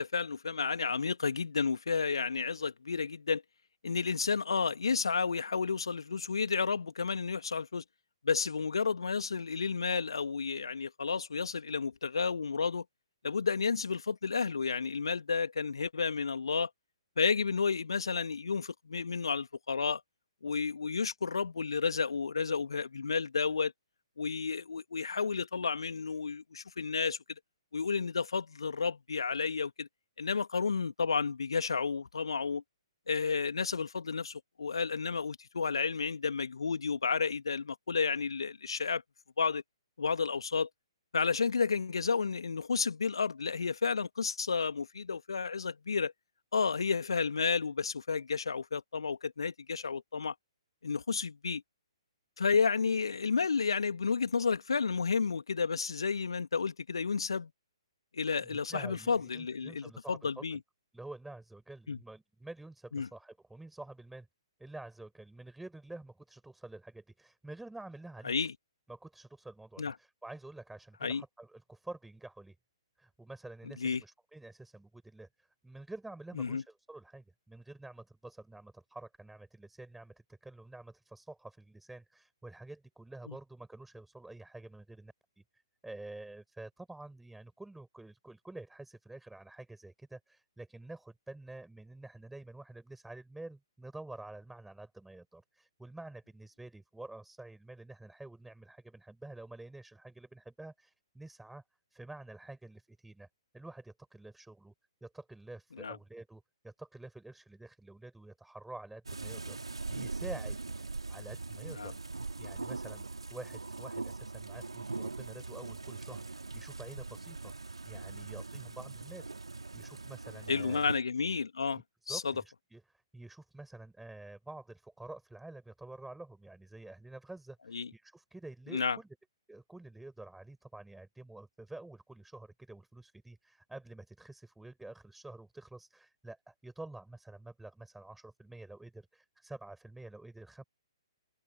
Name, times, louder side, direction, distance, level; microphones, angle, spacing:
voice 1, 0.0-3.4 3.8-7.8 8.2-12.8 13.2-16.7 17.2-20.0 20.4-23.7 24.2-27.2 27.7-29.9 30.2-32.6 33.1-39.0 39.4-39.6 40.0-40.7 41.1-46.1 46.5-50.3 50.8-51.6 52.4-57.5 58.1-60.6 61.9-62.0 62.9-63.1 68.2-68.5 69.8-69.9 71.0-71.2 73.8-74.0 76.4-76.6 83.3-83.4 105.8-106.0 111.7-111.9 120.5-122.3 127.7-127.9 128.7-129.0, left 5 dB, 65° left, 2.6 m, -31 dB
voice 2, 58.4-60.6 60.9-64.3 64.6-68.3 68.9-72.5 73.0-85.1 85.5-101.6 101.9-103.3 103.5-104.7 105.0-112.0 112.4-113.0 113.3-117.5 117.8-119.4 119.7-120.8 121.7-129.2 129.5-140.6, right 2 dB, 5° right, 6.4 m, -49 dB
sound 1, 109.1-121.0, right 3 dB, 75° right, 4.8 m, -41 dB
figure-of-eight pair, 125°, 3 cm